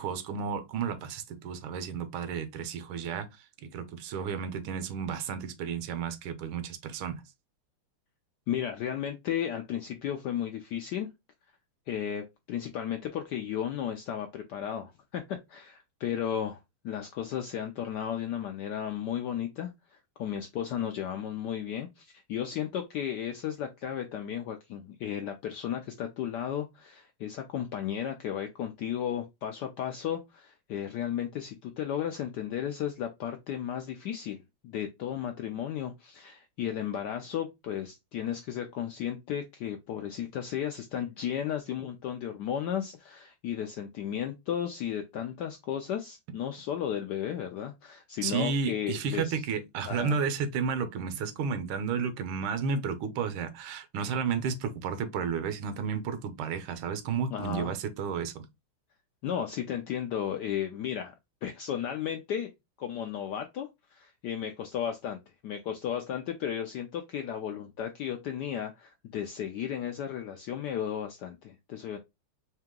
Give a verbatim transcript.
¿Cómo, cómo la pasaste tú, sabes, siendo padre de tres hijos ya? Que creo que pues, obviamente tienes un bastante experiencia más que pues muchas personas. Mira, realmente al principio fue muy difícil, eh, principalmente porque yo no estaba preparado, pero las cosas se han tornado de una manera muy bonita. Con mi esposa nos llevamos muy bien. Yo siento que esa es la clave también, Joaquín. Eh, la persona que está a tu lado, esa compañera que va a ir contigo paso a paso, eh, realmente si tú te logras entender, esa es la parte más difícil de todo matrimonio. Y el embarazo, pues tienes que ser consciente que pobrecitas ellas están llenas de un montón de hormonas y de sentimientos y de tantas cosas, no solo del bebé, ¿verdad? Sino Sí, y que fíjate des... que hablando de Ajá, ese tema, lo que me estás comentando es lo que más me preocupa, o sea, no solamente es preocuparte por el bebé, sino también por tu pareja, ¿sabes cómo ajá. conllevaste todo eso? No, sí te entiendo. Eh, mira, personalmente, como novato, eh, me costó bastante, me costó bastante, pero yo siento que la voluntad que yo tenía de seguir en esa relación me ayudó bastante. Te soy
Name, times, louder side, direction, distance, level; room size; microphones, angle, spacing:
voice 1, 0.0-7.2 48.2-58.5, right 6 dB, 75° right, 1.4 m, -32 dB
voice 2, 8.5-11.1 11.9-49.4 49.8-50.2 57.3-57.8 59.2-61.1 61.4-62.5 62.8-72.0, left 9 dB, 85° left, 0.9 m, -34 dB
3.6 x 2.8 x 3.5 m
omnidirectional pair, 2.4 m